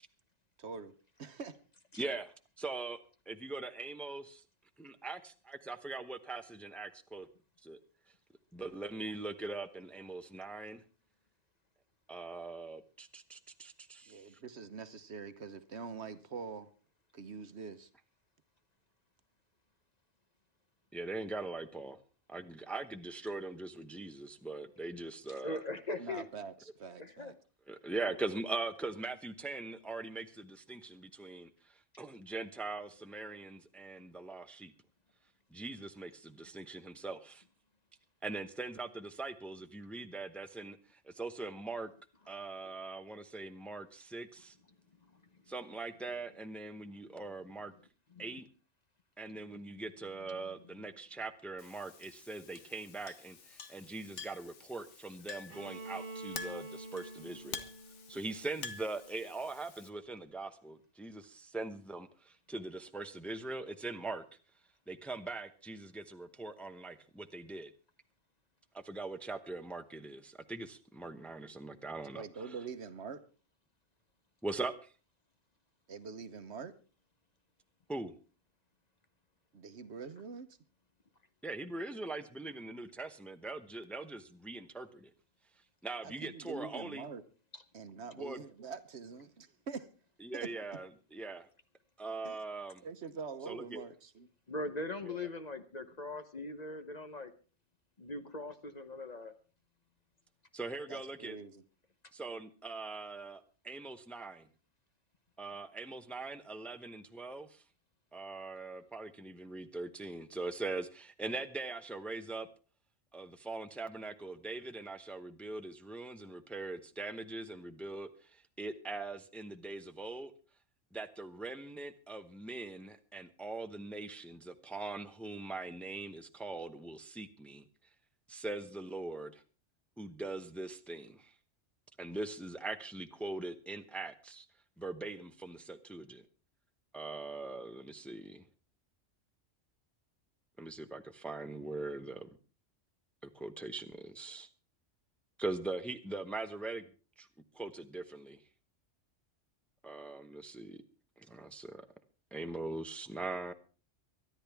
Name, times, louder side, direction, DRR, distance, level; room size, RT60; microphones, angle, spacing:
voice 1, 0.6-1.6 14.1-16.7 17.1-17.9 26.0-27.3 72.1-73.2 75.9-76.7 79.5-80.6 86.0-87.2 87.7-89.9 90.3-90.5 92.2-92.4 92.8-94.3 100.9-101.6, right 5 dB, 65° right, 12 dB, 1.2 m, -45 dB
voice 2, 2.0-4.4 4.8-7.3 7.6-7.8 8.5-10.8 12.1-14.4 20.9-22.0 22.3-25.6 27.7-34.7 35.5-37.4 38.2-41.9 42.3-44.5 45.5-47.7 48.2-48.5 49.2-57.7 58.1-64.2 64.9-67.7 68.7-72.2 74.4-74.9 77.9-78.1 81.4-85.1 85.8-87.0 88.2-88.4 90.2-91.5 92.0-92.8 93.5-93.8 95.0-95.3 100.5-101.4 102.1-104.5 105.4-107.6 108.1-112.5 113.1-120.3 120.9-127.6 128.3-129.4 130.0-131.3 132.0-134.5 134.8-136.2 136.9-138.5 140.6-142.3 143.3-144.5 145.4-146.9 147.2-147.3 147.5-148.4 149.8-150.8 151.2-151.9 152.3-153.5, right 2 dB, ahead, 8 dB, 0.8 m, -42 dB
voice 3, 25.4-26.3 27.0-27.3 28.0-28.2 42.6-42.7 45.1-45.2 48.1-48.2 49.3-49.6 94.5-97.3 98.0-99.3, left 2 dB, 35° left, 9 dB, 1.0 m, -41 dB
Chink clink, 51.6-59.9, left 5 dB, 75° left, 1.4 m, -49 dB
Bowed string instrument, 55.5-59.4, right 2 dB, 40° right, 1.5 m, -48 dB
24.0 x 10.5 x 3.5 m, 0.36 s
omnidirectional pair, 1.3 m